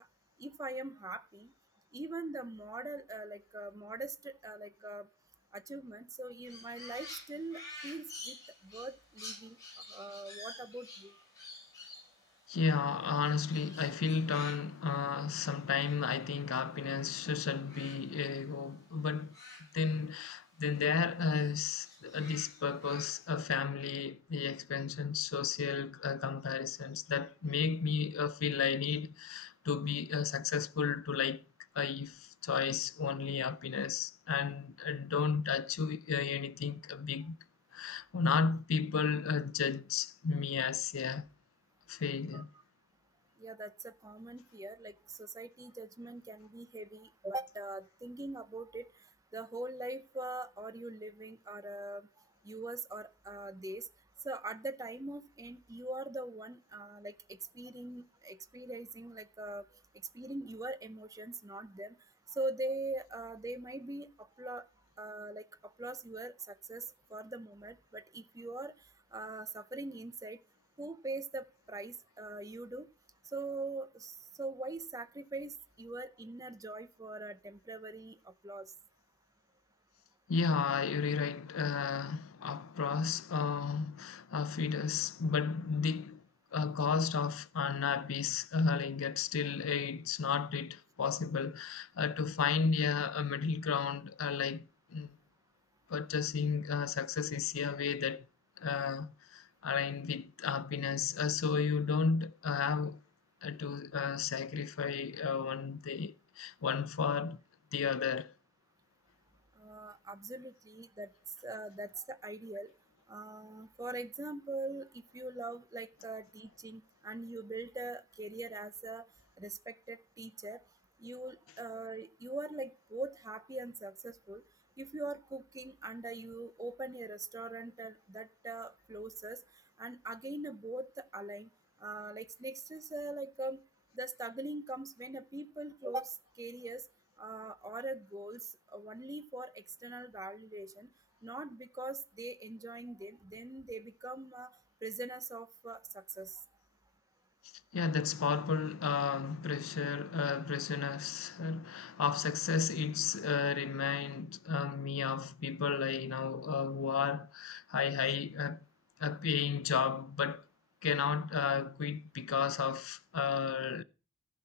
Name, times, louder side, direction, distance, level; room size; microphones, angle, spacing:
voice 1, 0.4-1.5 1.9-5.1 5.5-8.4 8.6-9.6 9.9-11.1 42.3-42.4 43.4-48.9 49.3-52.1 52.4-53.9 54.2-59.6 60.1-62.0 62.3-64.1 64.4-64.7 65.0-66.9 67.1-68.7 69.1-70.4 70.8-72.9 73.3-78.7 109.6-111.1 111.4-112.7 113.1-114.9 115.1-119.1 119.4-120.6 121.0-124.4 124.8-129.4 129.8-131.5 131.8-133.6 133.9-136.8 137.2-140.9 141.2-144.5 144.8-146.4, right 2 dB, 15° right, 0.5 m, -42 dB
Crow, 6.4-17.1 17.4-20.4 20.7-23.4, left 2 dB, 15° left, 5.6 m, -51 dB
voice 2, 12.5-19.3 19.7-31.4 31.7-37.4 37.7-41.3 41.9-42.5 80.3-86.2 86.5-95.2 95.9-98.3 98.6-103.0 103.4-107.4 107.7-108.3 147.7-158.6 159.0-160.4 160.8-163.8, left 6 dB, 85° left, 0.5 m, -33 dB
15.0 x 5.8 x 5.6 m
head